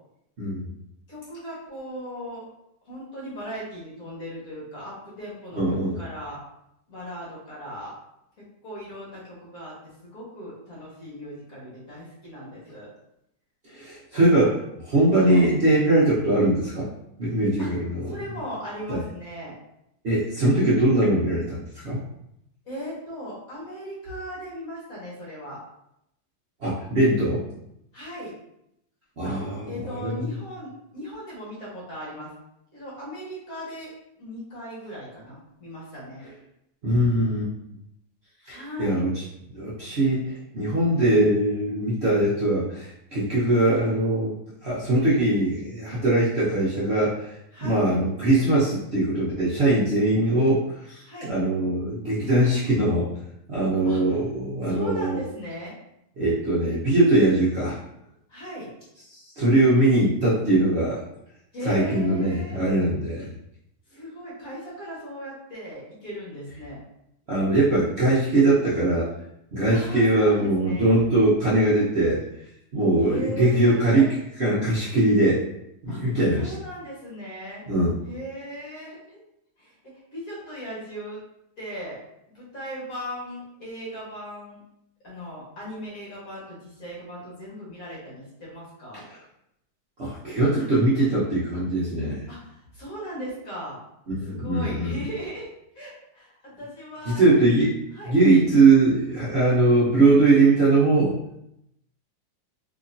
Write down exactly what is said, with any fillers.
うん。曲がこう、ほんとにバラエティーに富んでるというか、アップテンポの曲うんうん。から、バラードから、結構いろんな曲があって、すごく楽しいミュージカルで大好きなんです。そういえば、本場にで見られたことあるんですか？ミミュージあ、カルの。それもありまはい。すね。え、その時はどんなのを見られたんですか？ええと、アメリカで見ましたね、それは。あ、レント？はい。あえっあ、あと、れも日本日本でも見たことあります。けど、アメリカでにかいぐらいかな、見ましたね。うーん。いや、はい。うち私、日本で見たやつは、結局、あの、あ、その時働いてた会社が、はい。まあ、あの、クリスマスっていうことで、社員全員を、はい。あの、劇団四季の、ああ、の、あそうなんでの、すね。えっとね、美女と野獣か。はい。それを見に行ったっていうのが、最近のね、あへえ。れなんで、すごい、会社からそうやって行けるんですね。あの、やっぱ外資系だったから、外資ああ、系はそうなんですもうどね。んと金が出て、もう劇場へえ。借り、あの貸し切りであ、見ちゃいました。そうなんですね。うん。へえ。え、美女と野獣って、舞台版、映画版、あの、アニメ映画版と実写映画版と全部見られたりしてますか？あ、気がつくと見てたっていう感じですね。あ、そうなんですか。うんうんうすごい。ん。私は実を言うと、いはい。唯一、あの、ブロードウェイで見たのも、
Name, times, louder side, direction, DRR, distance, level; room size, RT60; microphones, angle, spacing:
voice 1, 0.4-0.7 5.5-6.0 13.7-16.9 17.2-18.1 18.9-19.0 20.0-22.0 26.6-27.4 29.2-30.1 36.8-37.5 38.5-39.2 39.5-44.3 44.6-47.3 47.6-51.0 51.3-53.1 53.5-55.2 56.2-57.8 59.1-61.0 61.6-63.3 67.3-69.1 69.5-72.2 72.7-74.1 74.4-75.4 75.8-76.5 77.7-77.9 90.0-92.3 94.1-95.0 97.0-97.7 98.1-101.1, right 2 dB, 50° right, -8 dB, 0.9 m, -21 dB
voice 2, 1.1-2.4 2.8-6.4 6.9-7.9 8.4-12.9 15.2-15.5 17.6-17.7 18.1-19.6 22.6-25.6 27.9-28.4 29.2-32.3 32.7-33.9 34.2-36.2 38.4-39.0 47.5-47.9 51.0-51.3 53.9-54.2 54.6-55.7 58.3-58.7 61.5-62.6 63.9-66.8 69.7-70.9 73.0-74.1 75.9-77.6 78.0-79.2 79.6-81.2 81.6-82.0 82.3-84.6 85.0-89.0 92.3-93.8 94.2-95.5 95.7-97.2 97.9-98.2, equal, 55° left, -6 dB, 1.8 m, -38 dB
4.0 x 2.9 x 2.6 m, 0.80 s
omnidirectional pair, 1.8 m